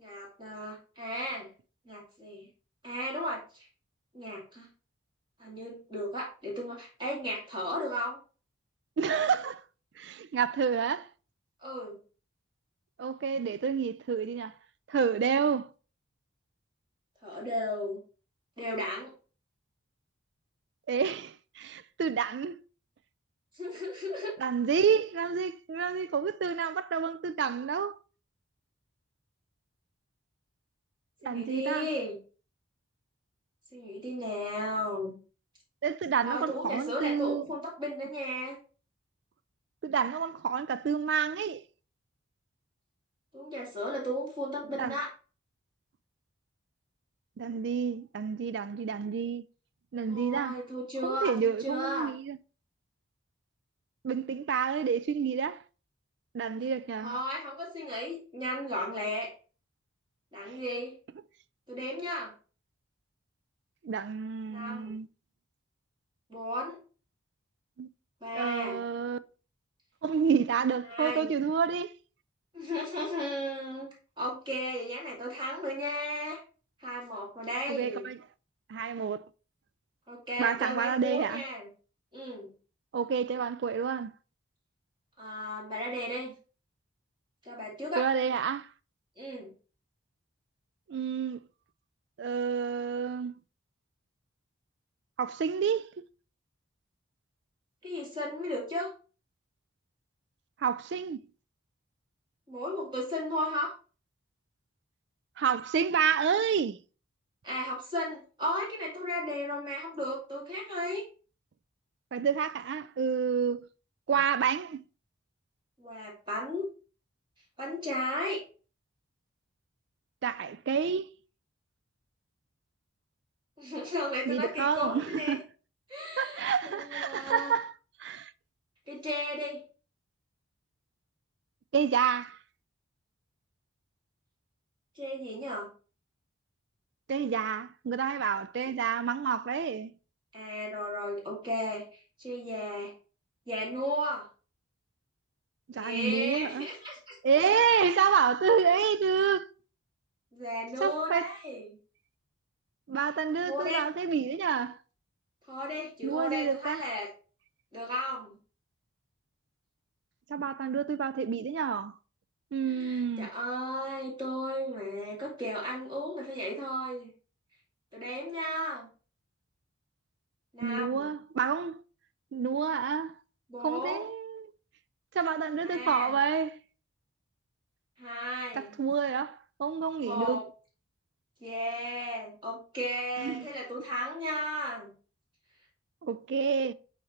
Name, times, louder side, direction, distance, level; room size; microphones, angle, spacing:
voice 1, 0.0-1.5 1.9-2.5 2.8-3.7 4.1-4.7 5.4-8.2 11.6-12.0 17.2-18.0 18.6-19.1 23.5-24.3 31.2-32.2 33.7-35.1 36.2-38.6 43.3-45.1 50.1-52.1 57.0-59.3 60.3-60.9 61.7-62.3 64.5-64.9 66.3-66.8 68.2-68.8 70.9-71.3 72.5-73.9 74.2-76.4 76.8-78.1 80.1-81.7 82.1-82.5 85.2-86.3 87.4-88.0 89.2-89.5 97.8-98.9 102.5-103.7 107.4-111.0 115.8-116.7 117.6-118.4 123.6-125.4 125.9-127.5 128.9-129.6 135.0-135.7 140.3-142.9 143.5-144.3 145.7-147.2 150.3-151.7 153.4-153.9 155.5-157.1 157.7-158.4 162.6-167.1 167.9-168.9 170.5-171.1 173.5-174.0 175.6-176.2 178.0-178.8 180.0-180.4 181.4-184.9, equal, 25° right, 2.5 m, -35 dB
voice 2, 9.0-9.6 10.0-11.1 13.0-14.5 14.9-15.7 20.9-22.6 24.4-28.0 31.2-31.9 35.8-37.4 39.8-41.6 44.8-45.0 47.4-49.4 49.9-50.6 51.0-52.4 54.0-55.6 56.3-57.2 63.8-65.1 67.8-67.9 68.3-69.2 70.0-71.9 77.7-78.2 78.7-79.2 80.4-81.4 82.9-84.1 88.0-88.7 90.9-91.4 92.2-93.3 95.2-95.9 100.6-101.2 105.4-106.8 112.1-113.7 114.1-114.8 120.2-121.1 124.3-125.4 126.2-127.7 128.0-128.3 131.7-132.4 137.1-139.9 145.7-146.7 147.2-149.5 150.8-151.3 152.9-154.8 156.0-156.8 160.3-161.9 162.5-163.3 170.6-171.8 172.3-173.1 173.6-174.5 175.1-176.6 178.5-180.4 183.2-183.5 186.0-186.7, right 6 dB, 60° right, 0.3 m, -29 dB
8.5 x 3.3 x 4.2 m
head